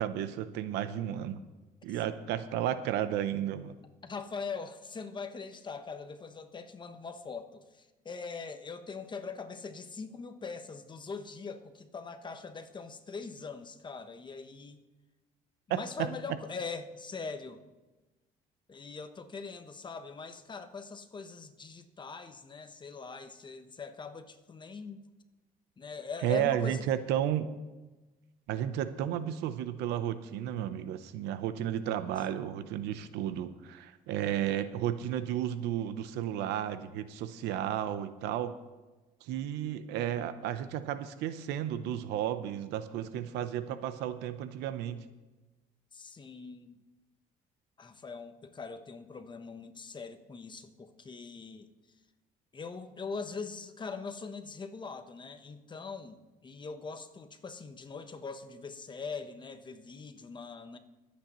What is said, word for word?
Cabeça tem mais de um ano. E a caixa tá lacrada ainda, mano. Rafael, você não vai acreditar, cara. Depois eu até te mando uma foto. É, eu tenho um quebra-cabeça de cinco mil peças do Zodíaco que tá na caixa, deve ter uns três anos, cara. E aí. Mas foi a melhor. co- É, sério. E eu tô querendo, sabe? Mas, cara, com essas coisas digitais, né? Sei lá, e você você acaba, tipo, nem. Né? É- Era É, uma a coisa gente é que. tão, a gente é tão absorvido pela rotina, meu amigo, assim, a rotina de trabalho, a rotina de estudo, é, rotina de uso do, do celular, de rede social e tal, que é, a gente acaba esquecendo dos hobbies, das coisas que a gente fazia para passar o tempo antigamente. Sim. Rafael, cara, eu tenho um problema muito sério com isso, porque. Eu, eu às vezes, cara, meu sono é desregulado, né? Então, e eu gosto, tipo assim, de noite eu gosto de ver série, né? Ver vídeo na, na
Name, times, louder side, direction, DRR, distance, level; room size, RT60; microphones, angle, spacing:
voice 1, 0.0-1.4 1.8-3.8 15.7-16.1 26.2-27.5 28.5-38.6 39.2-45.0, right 10 dB, 90° right, 12 dB, 0.7 m, -33 dB
voice 2, 4.0-14.8 15.7-17.6 18.7-25.0 25.8-26.8 45.9-46.8 47.8-51.7 52.5-60.8, left 4 dB, 25° left, 8 dB, 1.0 m, -42 dB
23.0 x 8.4 x 3.0 m, 1.2 s
cardioid pair, 110°, 17 cm